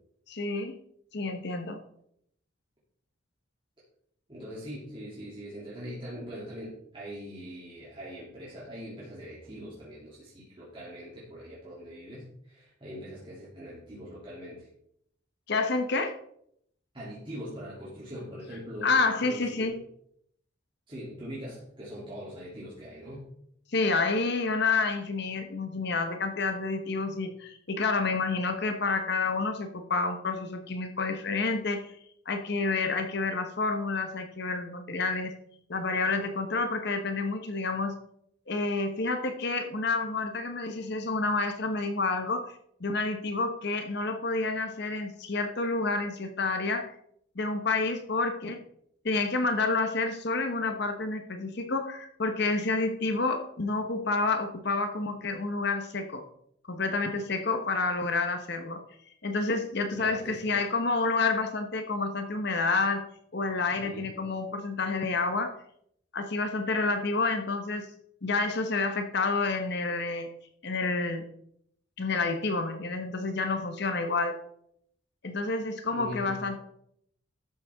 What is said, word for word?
Sí, sí, entiendo. Entonces sí, sí, sí, sí, es interesante. Y también, bueno, también hay, hay empresas, hay empresas de aditivos también, no sé si localmente, por allá por donde vives, hay empresas que hacen aditivos localmente. ¿Qué hacen qué? Aditivos para la construcción, por ejemplo, Ah, sí, sí, los, sí. sí, tú ubicas que son todos los aditivos que hay, ¿no? Sí, hay una infinidad, infinidad de cantidad de aditivos y, y claro, me imagino que para cada uno se ocupa un proceso químico diferente, hay que ver, hay que ver las fórmulas, hay que ver los materiales, las variables de control, porque depende mucho, digamos, eh, fíjate que una, ahorita que me dices eso, una maestra me dijo algo de un aditivo que no lo podían hacer en cierto lugar, en cierta área de un país porque tenían que mandarlo a hacer solo en una parte en específico porque ese aditivo no ocupaba, ocupaba como que un lugar seco, completamente seco para lograr hacerlo. Entonces, ya tú sabes que Ya, si hay como un lugar bastante, con bastante humedad o el aire tiene mm, como un porcentaje de agua, así bastante relativo, entonces ya eso se ve afectado en el, eh, en el, en el aditivo, ¿me entiendes? Entonces ya no funciona igual. Entonces es como que mm, bastante,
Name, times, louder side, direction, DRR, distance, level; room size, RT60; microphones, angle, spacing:
voice 1, 0.3-0.8 1.1-1.8 15.5-16.1 18.8-19.8 23.7-32.0 32.3-35.3 35.7-37.9 38.5-42.5 42.8-46.9 47.4-48.6 49.0-56.2 56.7-58.8 59.2-63.0 63.3-65.5 66.1-67.9 68.2-70.3 70.6-71.2 72.0-74.4 75.2-76.6, left 3 dB, 55° left, 6 dB, 1.0 m, -29 dB
voice 2, 4.3-14.7 16.9-18.9 19.2-19.4 20.9-23.3 59.9-60.4 63.8-64.1 75.8-76.3, equal, 25° right, -8 dB, 2.8 m, -42 dB
12.5 x 7.6 x 3.5 m, 0.70 s
head